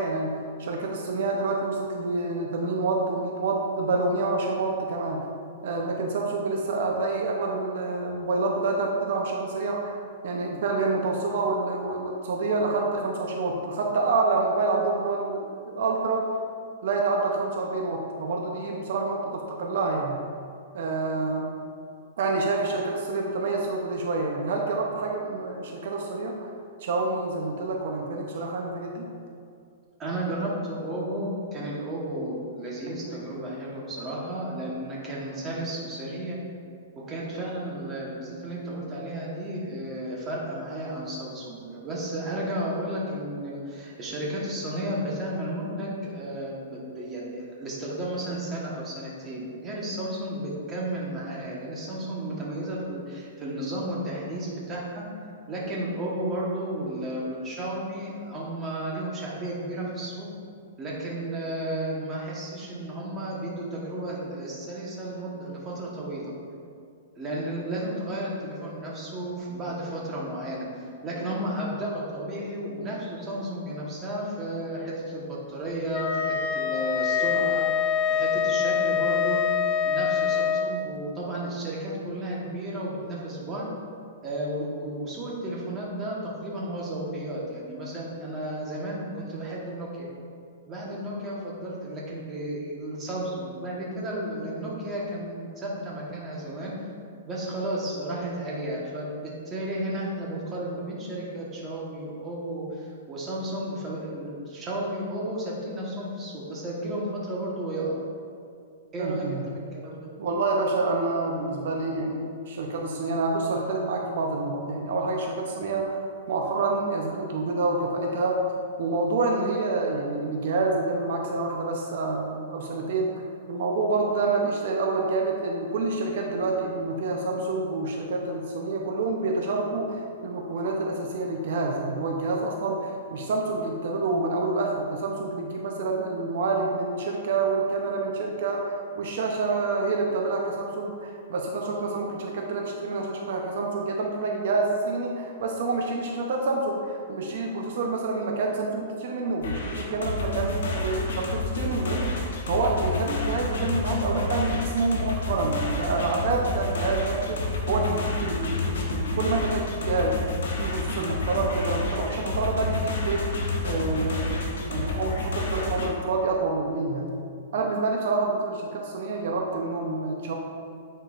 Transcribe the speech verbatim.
يعني الشركات الصينيه دلوقتي وصلت ل تمانين واط و100 واط، بقى له مية وعشرين واط كمان. لكن سامسونج لسه هتلاقي اغلب الموبايلات بتاعتها بتدعم شحن سريع، يعني الفئه اللي هي المتوسطه والاقتصاديه لغايه خمسة وعشرين واط، حتى اعلى موبايل عندهم الالترا لا يتعدى خمسة وأربعين واط، فبرضه دي بصراحه نقطه تفتقر لها يعني. آه يعني شايف الشركات الصينيه بتتميز في دي شويه. يعني هل جربت حاجه من الشركات الصينيه؟ شاومي زي ما قلت لك، ولا انفينكس، ولا حاجه من الحاجات دي؟ انا جربت اوبو، كان الاوبو لذيذ، تجربه حلوه بصراحه، لان كان سلس وسريع، وكانت فعلا الميزات اللي انت قلت عليها دي فارقه معايا عن سامسونج. بس ارجع واقول لك ان الشركات الصينيه بتعمل منتج يعني لاستخدام مثلا سنه او سنتين، يعني السامسونج بتكمل معاه، يعني السامسونج متميزه في النظام والتحديث بتاعها، لكن اوبو برضه والشاومي هم ليهم شعبيه كبيره في السوق، لكن ما احسش ان هم بيدوا التجربه السلسه لفتره طويله، لان لازم تغير التليفون نفسه بعد فتره معينه. لكن هم ابداوا طبيعي، ونفس سامسونج نفسها في حته البطاريه، في حته السرعه، في حته الشكل برضه نفس سامسونج. وطبعا الشركات كلها كبيره وبتنافس بعض، وسوق التليفونات ده تقريبا هو ذوقيات. يعني مثلا انا زمان كنت بحب النوكيا، بعد النوكيا فضلت، لكن السامسونج بعد كده النوكيا كان ثابته مكانها زمان، بس خلاص راحت عليها. فبالتالي هنا احنا بنقارن ما بين شركات شاومي واوبو وسامسونج، فشاومي واوبو ثابتين نفسهم في السوق، بس هتجيلهم فتره برضه ويقعوا. ايه رايك انت بالكلام ده؟ والله يا باشا انا بالنسبه لي الشركات الصينيه، انا بص هختلف معاك في بعض النقط. يعني اول حاجه الشركات الصينيه مؤخرا اثبتت وجودها وكفاءتها، وموضوع ان هي يعني الجهاز اللي معاك سنه واحده بس او سنتين، الموضوع برضه ده مش زي الاول جامد، ان كل الشركات دلوقتي اللي فيها سامسونج والشركات الصينيه كلهم بيتشاركوا المكونات الاساسيه للجهاز. يعني هو الجهاز اصلا مش سامسونج اللي بتعمله من اول لاخر، سامسونج بتجيب مثلا المعالج من شركه والكاميرا من شركه والشاشه هي اللي بتعملها كسامسونج، بس في نفس الوقت مثلا ممكن شركات تانيه تشتري منها شاشتها كسامسونج. يعني انت بتحتاج جهاز صيني بس هو مش شايل الشاشه بتاعت سامسونج، مش شايل البروسيسور مثلا من مكان سامسونج تشتري منه، مش شايل الكاميرا من مكان سامسونج تشتري منه. فهو الجهاز الجهاز كان هم اوقات اسمه محترم، يعني اعداد الجهاز هو كل ما كان الجهاز في بروسيسور محترم عشان محترم ده هو محترم اطول. انا بالنسبه لي بصراحه بالنسبه للشركات الصينيه جربت منهم شاومي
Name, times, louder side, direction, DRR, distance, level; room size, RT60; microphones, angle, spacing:
voice 1, 0.0-5.3 5.6-10.0 10.2-16.3 16.8-20.2 20.7-21.5 22.2-26.5 26.8-29.1 109.0-109.4 110.2-116.0 116.3-118.4 118.8-123.1 123.5-160.2 160.6-163.3 163.6-167.1 167.5-170.3, right 3 dB, 65° right, 0 dB, 0.6 m, -27 dB
voice 2, 30.0-36.4 37.1-55.0 55.5-60.3 60.8-66.3 67.2-79.4 79.8-83.6 84.2-90.1 90.7-96.7 97.3-108.0 108.9-110.1, right 1 dB, 20° right, -4 dB, 1.2 m, -33 dB
Wind instrument woodwind instrument, 75.9-80.7, left 7 dB, 35° left, 0.5 m, -25 dB
sound 1, 149.4-165.9, left 2 dB, 90° left, 1.1 m, -29 dB
9.0 x 4.7 x 2.5 m, 2.3 s
hypercardioid pair, 160°, 0 cm